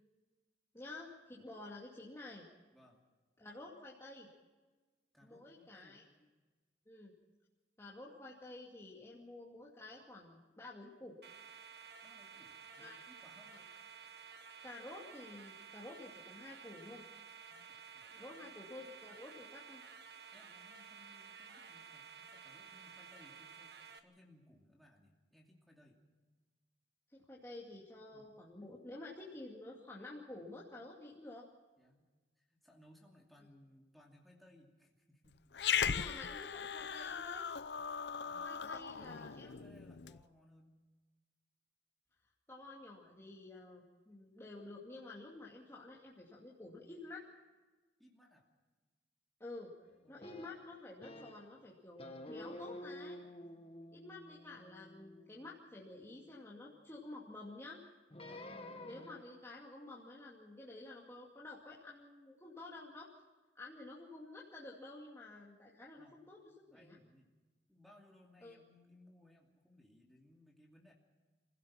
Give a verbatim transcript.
Nhá, thịt bò là cái chính này, Vâng. cà rốt, khoai tây, Cà rốt, mỗi khoai tây. cái ừm, cà rốt, khoai tây thì em mua mỗi cái khoảng ba bốn củ. ba bốn củ, thế ít quá không ạ? Cà rốt thì cà rốt thì phải tầm hai củ luôn. Cà rốt hai củ thôi, cà rốt thì chắc không. Em không không không thích cà rốt nhưng khoai tây thì cho, cho thêm một củ nữa vào nhỉ? Em thích khoai tây. Thích khoai tây thì cho Vâng. khoảng bốn, nếu mà thích thì nó khoảng năm củ, bớt cà rốt đi cũng được. Thế á? Sợ nấu xong lại toàn toàn thấy khoai tây. Nhưng mà mày cứ trộn khoai tây thôi. Khoai tây là em loại to ngon hơn. To nhỏ thì uh, đều được, nhưng mà lúc mà em chọn ấy, em phải chọn cái củ nó ít mắt. Ít mắt à? Ừ, nó ít mắt, nó phải nó tròn, nó phải kiểu béo tốt ra ấy. Ít mắt với cả là cái mắt phải để ý xem là nó chưa có mọc mầm nhá. Nếu mà cái cái mà có mầm ấy là cái đấy là nó có có độc ấy, ăn cũng không tốt đâu. Nó ăn thì nó cũng không ngất ra được đâu, nhưng mà đại khái là nó không Wow, tốt cho sức khỏe. hay thật nhỉ. Bao nhiêu lâu nay Ừ. em đi mua em cũng không để ý đến mấy cái vấn đề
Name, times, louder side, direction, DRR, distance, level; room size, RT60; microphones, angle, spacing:
voice 1, 0.7-2.4 3.4-4.3 5.2-6.0 6.9-7.1 7.8-11.2 12.8-13.0 13.5-13.6 14.6-17.0 18.1-19.8 27.1-31.5 35.9-37.5 38.4-39.5 42.5-47.3 49.4-49.7 50.1-53.2 53.9-57.8 58.8-63.1 63.5-66.4 66.7-67.0 68.4-68.6, left 2 dB, 15° left, -4 dB, 2.5 m, -51 dB
voice 2, 5.1-6.0 9.1-9.2 12.0-13.6 17.5-18.4 20.3-26.0 28.1-28.3 31.8-32.1 32.4-35.4 38.3-40.8 48.0-48.5 50.0-50.2 58.2-58.5 65.9-66.2 66.7-67.3 67.7-70.9, left 1 dB, ahead, -2 dB, 2.6 m, -64 dB
sound 1, 11.2-24.0, right 6 dB, 65° right, 1.5 m, -54 dB
Growling, 35.5-40.2, left 7 dB, 70° left, 0.6 m, -38 dB
sound 2, 50.2-51.6 52.0-56.3 58.1-59.4, left 1 dB, 35° left, 1.5 m, -51 dB
27.0 x 16.0 x 5.9 m, 1.3 s
head